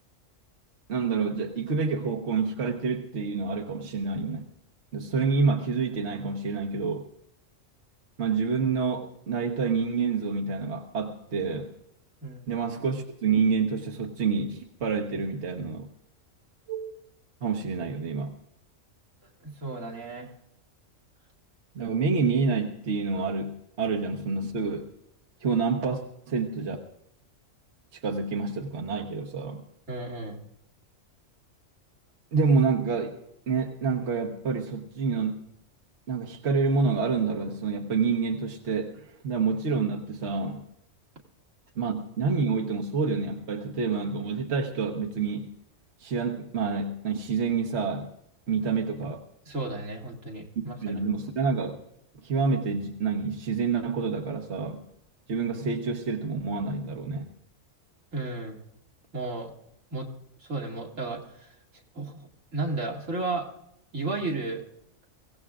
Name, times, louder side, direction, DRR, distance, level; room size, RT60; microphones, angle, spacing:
voice 1, 0.9-4.5 4.9-7.1 8.2-11.7 12.5-15.9 16.7-17.0 17.4-18.3 21.7-24.9 25.4-26.8 27.9-29.6 32.3-33.1 33.5-35.4 36.1-40.6 41.7-45.5 46.0-48.1 48.5-49.2 50.8-51.8 52.2-54.8 55.3-57.3, right 5 dB, 60° right, 1 dB, 1.4 m, -28 dB
voice 2, 19.4-20.3 29.9-30.4 49.5-51.0 58.1-58.6 59.1-59.5 59.9-60.1 60.5-61.5 61.9-62.2 62.5-63.4 63.9-64.6, right 3 dB, 80° right, -1 dB, 2.6 m, -33 dB
23.5 x 17.0 x 2.4 m, 0.79 s
omnidirectional pair, 1.3 m